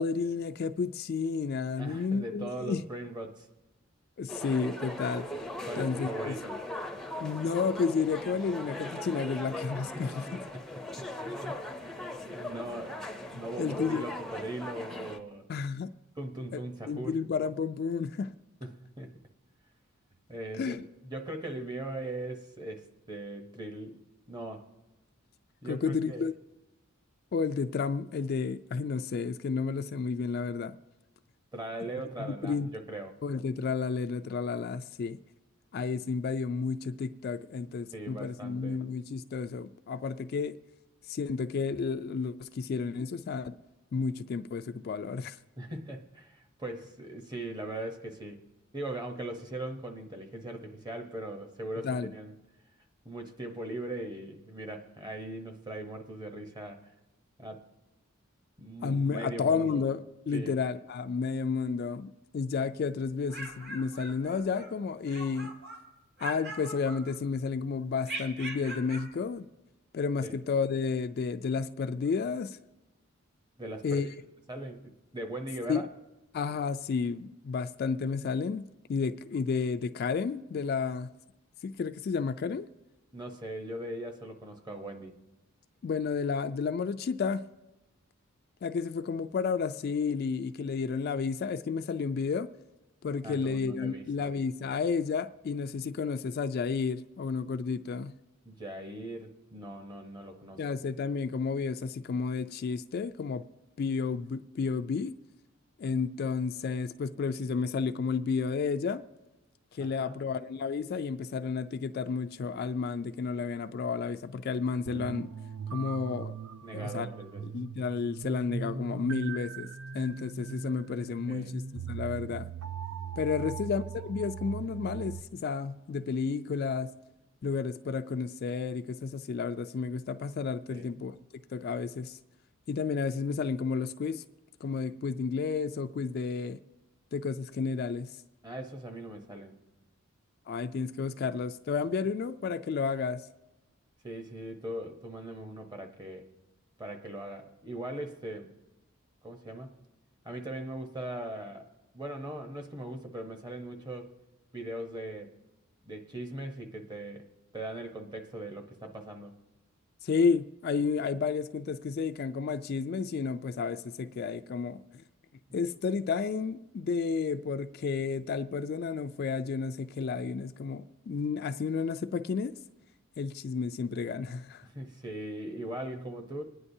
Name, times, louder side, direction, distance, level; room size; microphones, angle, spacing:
voice 1, 0.0-2.8 4.2-5.3 5.8-6.4 7.2-10.3 13.3-14.0 15.5-15.9 16.5-16.6 16.9-18.3 20.6-20.8 25.6-26.3 27.3-30.8 32.2-32.7 33.2-35.2 35.7-40.6 41.1-43.6 43.9-45.4 51.8-52.1 58.8-65.5 66.2-69.5 69.9-72.6 73.8-74.1 75.7-75.8 76.3-78.6 78.9-81.1 81.6-82.7 85.8-87.4 88.6-92.5 93.0-98.1 100.6-103.4 103.8-105.2 105.8-109.0 109.7-115.3 115.7-116.3 116.7-117.1 117.4-119.7 119.9-122.5 123.2-126.9 127.4-131.2 131.5-132.2 132.7-134.2 134.6-136.6 137.1-138.1 140.5-143.3 160.0-164.8 165.5-172.6 173.2-174.6, left 5 dB, 50° left, 0.3 m, -31 dB
voice 2, 1.8-3.5 5.7-6.6 9.9-10.7 11.2-12.1 12.3-15.4 16.2-17.2 18.6-19.2 20.3-20.8 21.0-24.7 25.6-26.3 31.5-33.1 37.9-38.8 45.6-48.4 48.7-52.3 53.0-56.8 57.4-57.6 58.6-59.8 60.3-60.5 70.2-70.3 73.6-74.1 74.5-75.9 83.1-85.1 93.2-94.3 98.4-100.6 109.8-110.1 116.6-117.4 121.3-121.5 123.4-123.5 130.7-130.9 138.4-139.5 144.0-146.3 146.8-148.5 149.2-149.7 150.2-151.7 151.9-154.1 154.5-155.3 155.9-157.3 157.5-159.3 165.5-165.6 174.6-176.4, right 1 dB, 20° right, 0.9 m, -40 dB
sound 1, 4.3-15.2, left 1 dB, ahead, 0.6 m, -39 dB
sound 2, 63.1-64.7 65.1-65.9 66.2-67.4 68.0-69.1, right 1 dB, 50° right, 1.4 m, -41 dB
sound 3, 114.9-125.2, right 6 dB, 80° right, 0.4 m, -39 dB
25.5 x 9.8 x 2.7 m
head